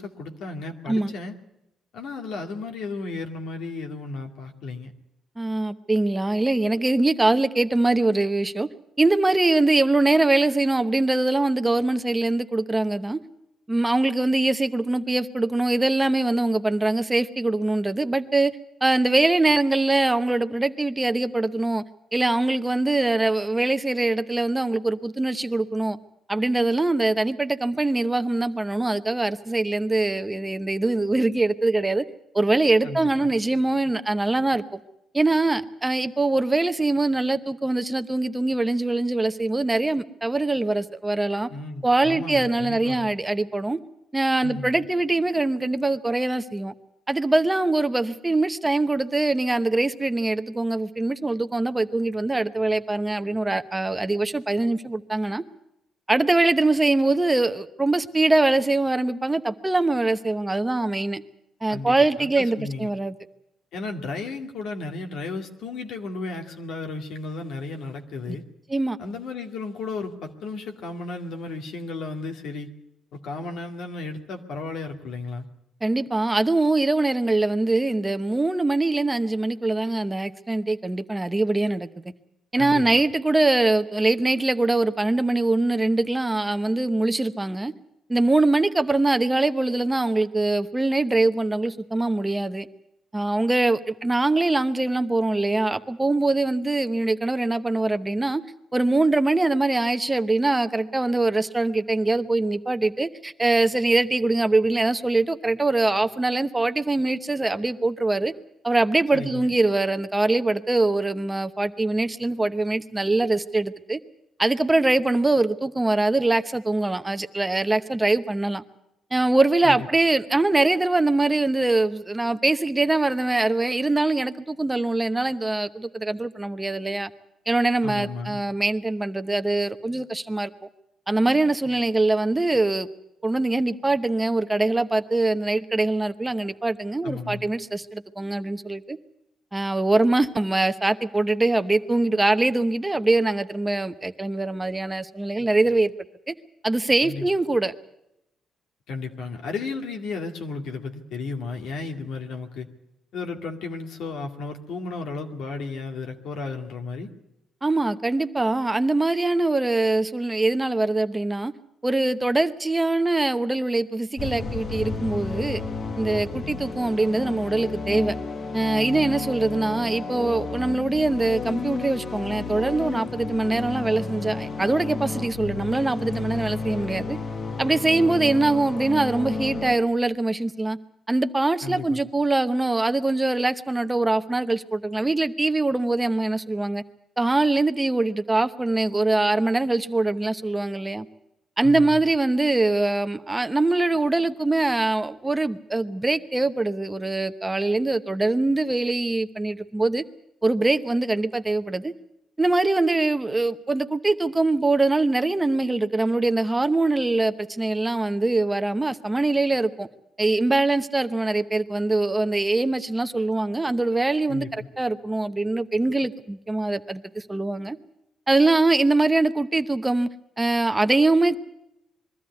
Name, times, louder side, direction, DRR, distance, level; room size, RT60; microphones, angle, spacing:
voice 1, 0.0-1.4 1.9-4.9 32.8-33.3 41.5-43.1 44.4-44.8 61.7-62.9 63.7-68.4 69.0-72.7 73.1-75.5 82.6-82.9 109.1-109.5 119.6-119.9 127.8-128.4 137.0-137.4 147.0-147.2 148.9-152.7 153.1-157.1 181.6-182.0 191.6-192.0 214.3-214.7, left 3 dB, 75° left, 4 dB, 2.1 m, -34 dB
voice 2, 5.4-8.7 9.0-13.2 13.7-18.5 18.8-21.8 22.1-26.0 26.3-32.0 32.3-34.8 35.1-41.5 41.8-43.8 44.1-46.7 47.1-55.4 56.1-61.2 61.6-63.1 68.7-69.0 75.8-81.9 82.5-87.7 88.1-92.7 93.1-98.4 98.7-108.3 108.6-114.0 114.4-118.6 119.1-127.1 127.5-130.5 131.1-132.9 133.2-139.0 139.5-145.9 146.3-146.4 146.6-147.7 157.6-161.5 161.8-165.6 166.0-168.2 168.5-177.2 177.6-180.8 181.1-186.8 187.2-191.1 191.6-200.0 200.4-201.9 202.4-209.9 210.2-217.8 218.3-220.1 220.4-221.4, right 2 dB, 15° right, 10 dB, 0.9 m, -23 dB
sound 1, 164.2-179.8, left 4 dB, 45° left, 1.3 m, -32 dB
22.5 x 13.5 x 9.5 m, 0.84 s
cardioid pair, 90°, 0 cm